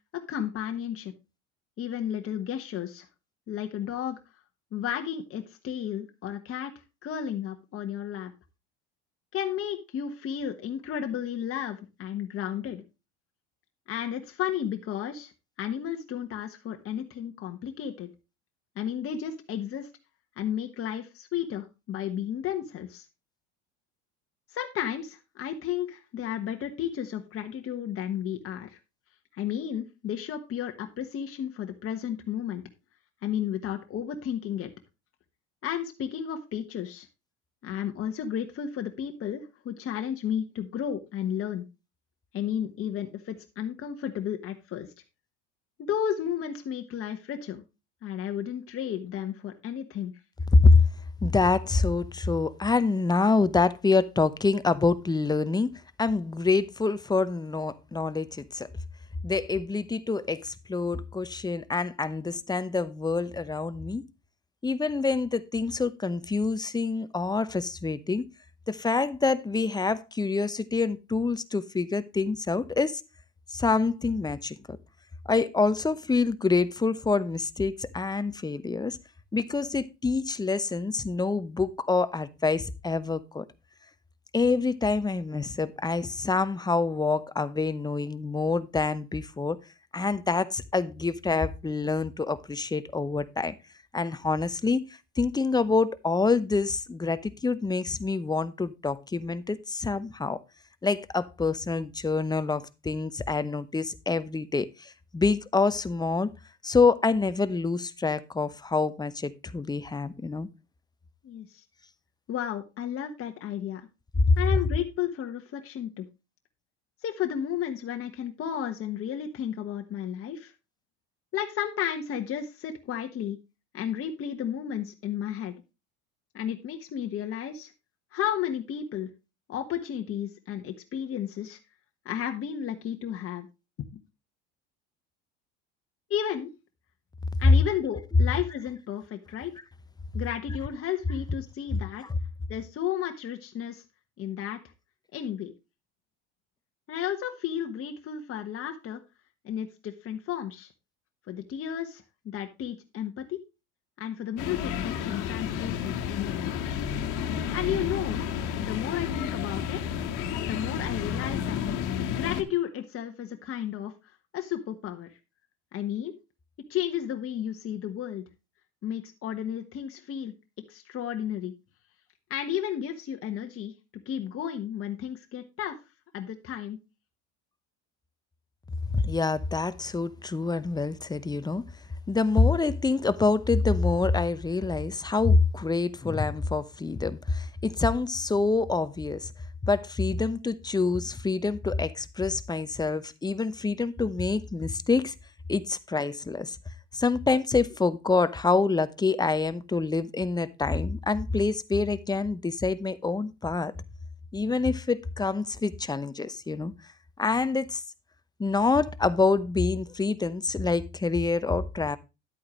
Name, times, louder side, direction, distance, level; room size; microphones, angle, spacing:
voice 1, 0.1-1.1 1.8-3.1 3.5-4.2 4.7-6.7 7.0-8.3 9.3-12.8 13.9-15.3 15.6-18.1 18.8-19.9 20.4-23.0 24.5-28.8 29.3-32.6 33.2-34.7 35.6-37.1 37.6-41.6 42.3-44.9 45.9-47.6 48.0-50.1 111.2-111.6 112.3-113.9 114.4-116.0 117.0-120.5 121.3-123.4 123.7-125.5 126.3-127.7 128.1-129.1 129.5-131.6 132.0-133.5 133.8-134.0 136.1-136.5 137.4-139.5 140.1-142.1 142.5-143.8 144.2-144.6 145.1-145.5 146.9-149.0 149.4-150.7 151.3-153.4 154.0-156.5 157.5-158.2 158.6-159.8 160.5-161.6 162.1-163.9 164.3-165.2 165.7-166.1 166.7-168.2 168.8-170.3 170.7-171.5 172.3-173.7 174.0-175.8 176.1-176.8, left 10 dB, 40° left, 1.2 m, -33 dB
voice 2, 50.5-50.8 51.2-55.7 56.0-58.7 59.2-64.0 64.6-68.2 68.7-73.0 73.5-74.8 75.3-79.0 79.3-83.4 84.3-89.6 89.9-93.5 93.9-94.8 95.2-100.4 100.8-106.3 106.6-110.5 114.3-114.4 178.9-181.6 182.1-189.3 189.6-195.1 195.5-196.6 196.9-203.7 204.3-206.7 207.2-207.8 208.4-212.0, left 4 dB, 10° left, 0.7 m, -26 dB
sound 1, 154.4-162.4, left 8 dB, 60° left, 1.6 m, -31 dB
11.0 x 8.5 x 3.1 m
hypercardioid pair, 80°, 35 cm